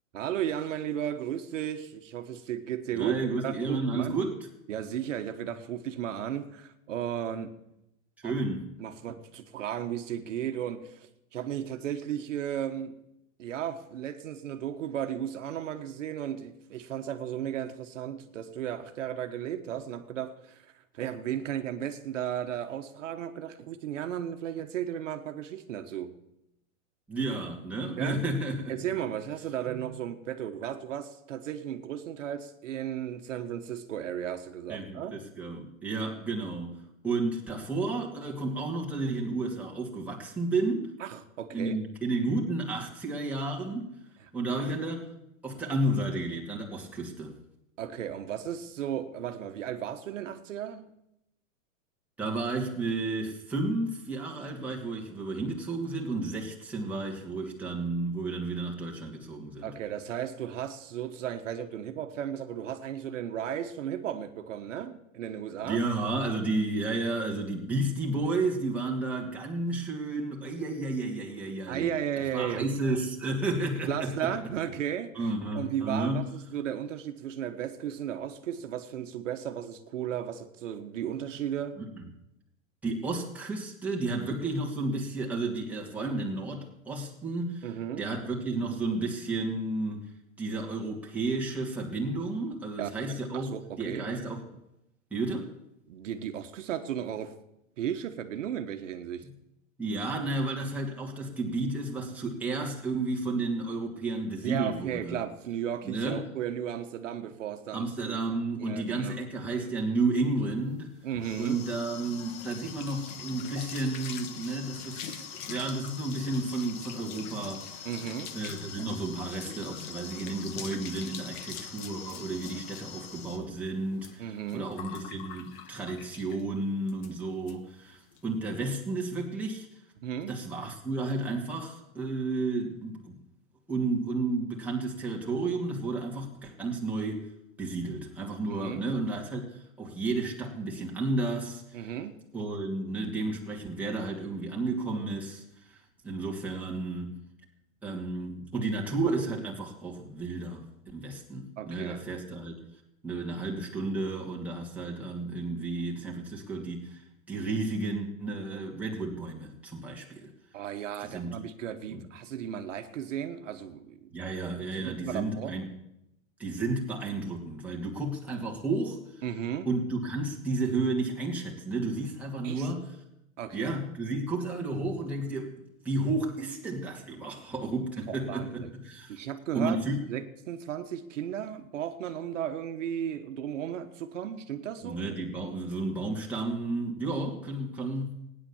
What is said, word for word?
Hallo Jan, mein Lieber, grüß dich. Ich hoffe, es geht geht's dir gut. Hi, grüß dich, Ich Ehren, alles mal. gut? Ja, sicher. Ich habe gedacht, ich rufe dich mal an und Schön. mal, mal zu fragen, wie es dir geht. Und ich habe mich tatsächlich, ähm, ja, letztens eine Doku über die U S A nochmal gesehen und ich, ich fand es einfach so mega interessant, dass du ja acht Jahre da gelebt hast und habe gedacht, naja, wen kann ich am besten da, da ausfragen? Habe gedacht, rufe ich den Jan an, vielleicht erzählt er mir mal ein paar Geschichten dazu. Ja, ne? Ja, erzähl mal, was hast du da denn noch so im Petto? Du warst, du warst tatsächlich größtenteils in San Francisco Area, hast du gesagt, San ne? Francisco. Ja, genau. Und davor äh, kommt auch noch, dass ich in den U S A aufgewachsen bin, Ach, in okay. den, in den guten achtziger Jahren. Und da habe ich dann da auf der anderen Seite gelebt, an der Ostküste. Okay, und was ist so, warte mal, wie alt warst du in den Achtzigern? Da war ich mit fünf Jahre alt, war ich, wo ich, wo wir hingezogen sind, und sechzehn war ich, wo ich dann, wo wir dann wieder nach Deutschland gezogen sind. Okay, das heißt, du hast sozusagen, ich weiß nicht, ob du ein Hip-Hop-Fan bist, aber du hast eigentlich so den Rise vom Hip-Hop mitbekommen, ne? In den U S A? Ja, also die, ja, ja, also die Beastie Boys, die waren da ganz schön, eieieiei, das war Eieieiei. heißes. Pflaster, okay. Und wie war, was ist so der Unterschied zwischen der Westküste und der Ostküste? Was findest du besser? Was ist cooler? Was sind so die Unterschiede? Die Ostküste, die hat wirklich noch so ein bisschen, also die, äh, vor allem der Nordosten, der Mhm. hat wirklich noch so ein bisschen diese europäische Verbindung. Also das Ja. heißt ja Ach so, auch, die Ecke okay. heißt auch, wie bitte? Die, die Ostküste hat so eine europäische Verbindung in welcher Hinsicht? Ja, naja, weil das halt auch das Gebiet ist, was zuerst irgendwie von den Europäern Ja, besiedelt okay, wurde. klar. New York hieß ja auch Ne? früher New Amsterdam, bevor es dann zu. Amsterdam und Ja, die ganze genau. Ecke heißt ja New England. Und Mhm. ähm, da sieht man noch ein bisschen, ne, das, das, ja, das ist so ein bisschen von, von Europa. Mhm. Äh, da sind noch so ein paar Reste, ob es, weiß ich, in den Gebäuden sind, in der Architektur oder wie die Städte aufgebaut sind oder auch ein Mhm. bisschen Tradition und so. Und der Westen ist wirklich, Mhm. das war früher halt einfach äh, un, unbekanntes Territorium, das wurde einfach ganz neu besiedelt. Einfach nur, ne, Mhm. und da ist halt auch jede Stadt ein bisschen anders Mhm. und ne, dementsprechend, wer da halt irgendwie angekommen ist. Insofern, ähm, und die Natur ist halt einfach auch wilder im Westen. Ne, da Okay. fährst du halt eine, eine halbe Stunde und da hast du halt ähm, irgendwie in San Francisco die, die riesigen äh, Redwood-Bäume zum Beispiel. Ah ja, Die davon habe sind, ich gehört. Wie, hast du die mal live gesehen? Also, ja, ja, ja, ja, die oder sind vor? ein, die sind beeindruckend, weil du guckst einfach hoch Mhm. und du kannst diese Höhe nicht einschätzen. Ne? Du siehst einfach Echt? nur, Okay. ja, du siehst, guckst einfach nur hoch und denkst dir, wie hoch ist denn das überhaupt? Oh, Wahnsinn. Ich habe Und man gehört, fühlt, sechsundzwanzig Kinder braucht man, um da irgendwie drumherum zu kommen. Stimmt das so? ne, die Baum, so ein Baumstamm, ja, kann, kann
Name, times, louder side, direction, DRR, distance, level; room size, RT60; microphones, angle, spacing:
voice 1, 0.1-3.2 3.4-4.2 4.7-7.5 8.2-8.3 8.8-13.0 13.4-26.1 28.0-28.2 28.7-35.1 41.0-41.8 44.5-44.9 47.8-50.9 59.6-65.8 71.7-72.7 73.9-81.8 87.6-88.1 92.8-92.9 93.3-94.2 95.9-97.3 97.8-99.3 104.4-108.2 108.6-109.2 111.0-111.6 117.8-118.3 122.5-122.6 124.2-124.7 130.0-130.4 138.5-138.9 141.7-142.2 151.6-152.0 160.5-164.1 164.8-165.5 169.2-169.7 172.4-172.7 173.4-173.8 178.1-178.7 179.1-179.8 180.1-185.0, right 10 dB, 65° right, 7 dB, 1.4 m, -35 dB
voice 2, 2.9-4.4 8.2-8.7 27.1-28.7 34.7-40.9 41.5-43.9 44.3-45.1 45.4-47.3 52.2-59.7 65.6-71.9 72.3-74.3 75.1-76.3 81.8-81.9 82.8-87.7 88.0-90.0 90.4-94.4 95.1-95.5 99.2-99.3 99.8-105.2 105.8-106.2 107.7-110.9 111.4-117.9 118.3-129.7 130.3-133.2 133.7-137.3 137.6-141.9 142.3-147.2 147.8-152.6 153.0-160.3 161.0-161.4 161.9-162.0 164.1-165.7 166.4-169.2 169.7-172.8 173.5-175.5 175.8-179.2 179.5-180.0 184.8-188.2, right 2 dB, 5° right, -3 dB, 2.3 m, -32 dB
sound 1, 110.8-126.5 126.9-127.1 127.5-127.6 127.9-128.2, left 7 dB, 35° left, 1.3 m, -43 dB
16.0 x 10.0 x 7.2 m, 0.83 s
hypercardioid pair, 150°, 40 cm